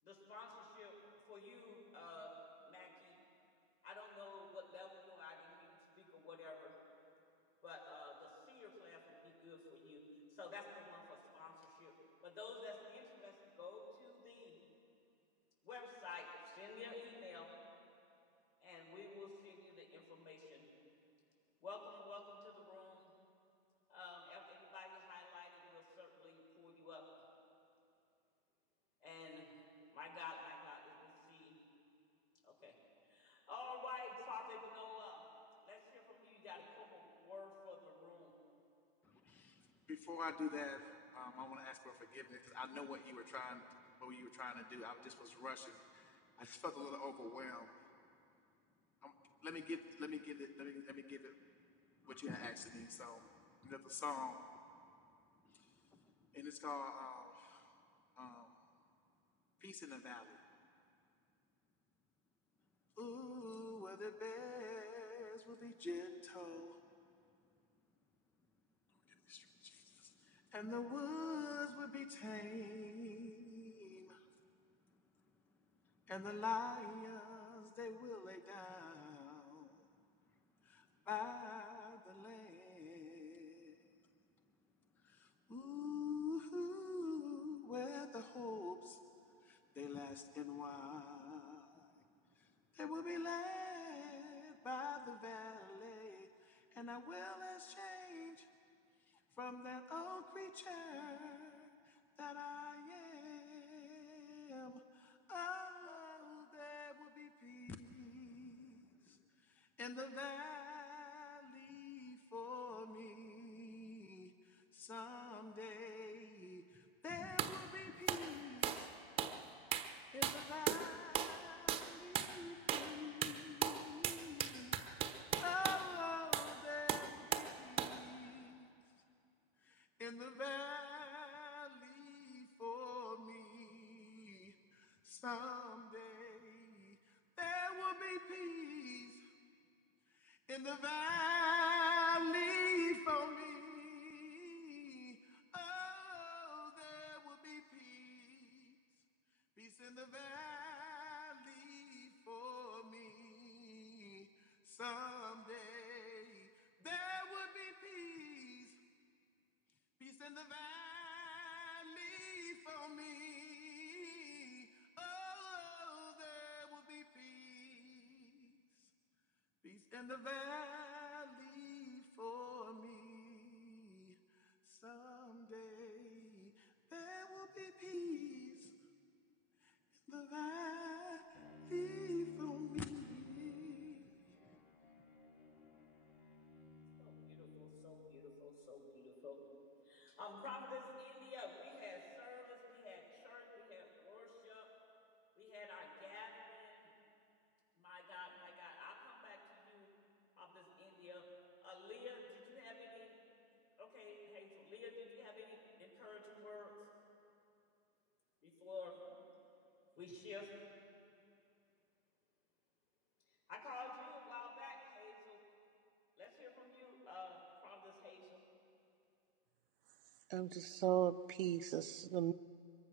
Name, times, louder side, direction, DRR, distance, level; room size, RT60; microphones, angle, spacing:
voice 1, 0.0-1.0 1.3-2.3 2.7-3.2 3.8-6.7 7.6-10.0 10.3-11.9 12.2-14.6 15.6-17.5 18.6-20.7 21.6-23.1 23.9-27.0 29.0-29.5 29.9-31.6 32.4-32.7 33.1-35.3 35.6-38.3 187.0-189.5 189.8-194.7 195.4-196.9 197.8-199.9 200.4-201.3 201.6-203.2 203.8-206.9 208.4-209.2 209.9-210.5 213.5-215.4 216.2-218.4, left 4 dB, 70° left, 0 dB, 7.0 m, -53 dB
voice 2, 39.0-43.6 44.0-47.7 49.0-49.1 49.4-51.3 52.0-54.5 55.5-56.0 56.3-57.7 58.2-58.6 59.6-60.4 63.0-66.8 69.1-74.3 76.1-79.9 80.6-83.9 85.0-89.0 89.4-91.9 92.4-92.5 92.7-98.5 99.1-119.0 120.1-128.7 129.6-139.3 140.1-148.8 149.6-158.8 160.0-168.5 168.8-168.9 169.6-178.7 179.6-179.8 180.1-184.6, left 4 dB, 5° left, 8 dB, 0.5 m, -47 dB
sound 1, 117.4-117.6 118.1-118.3 118.6-118.9 119.2-119.4 119.7-119.9 120.2-120.9 121.1-121.4 121.7-121.9 122.1-122.3 122.7-122.9 123.2-125.8 126.3-126.5 126.9-127.5 127.8-128.0, right 9 dB, 20° right, 1.1 m, -38 dB
Bowed string instrument, 181.3-188.4, left 3 dB, 30° left, 2.4 m, -58 dB
voice 3, 220.3-222.3, right 12 dB, 60° right, 14 dB, 0.7 m, -37 dB
24.5 x 22.0 x 6.4 m, 2.5 s
hypercardioid pair, 140°, 30 cm